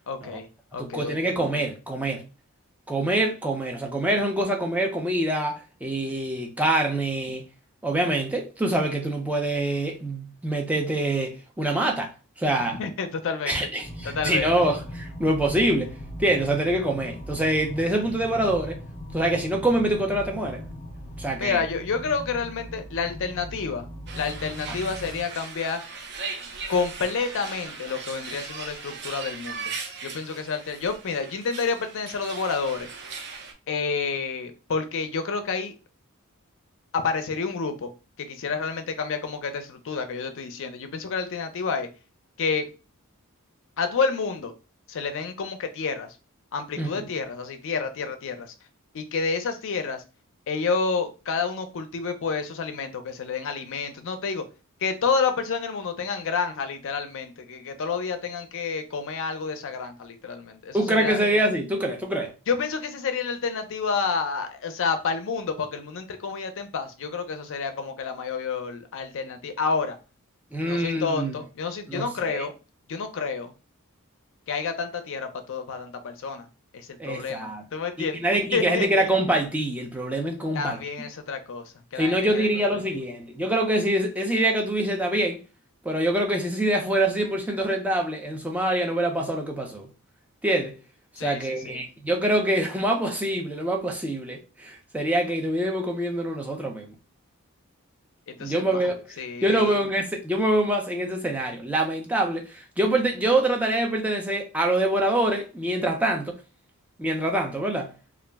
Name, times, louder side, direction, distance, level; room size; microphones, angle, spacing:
voice 1, 0.1-1.2 12.8-13.5 14.0-14.5 21.4-23.9 24.2-25.8 26.7-29.7 30.0-32.9 33.7-35.7 36.9-37.9 38.2-41.9 42.4-42.7 43.8-44.5 44.9-46.1 46.5-48.5 48.9-50.0 50.5-54.4 54.8-61.2 62.5-70.0 70.6-72.5 72.9-73.5 74.5-76.5 76.7-79.1 80.5-81.6 81.9-82.5 91.2-91.8 98.3-98.8 99.2-99.8, left 5 dB, 60° left, 0.5 m, -29 dB
voice 2, 0.8-2.2 2.9-7.4 7.8-12.1 12.4-12.8 13.5-15.9 16.2-18.8 19.1-20.6 21.2-21.6 46.8-47.1 60.7-62.3 70.5-71.3 71.9-72.4 77.0-77.6 78.0-80.8 81.9-85.4 85.8-89.9 90.4-90.7 91.2-96.9 98.4-98.9 99.4-106.3 107.0-107.9, right 1 dB, 5° right, 0.4 m, -25 dB
sound 1, 13.8-25.2, equal, 25° left, 0.8 m, -39 dB
sound 2, 24.1-33.5, right 4 dB, 55° right, 0.5 m, -38 dB
2.3 x 2.0 x 3.3 m
head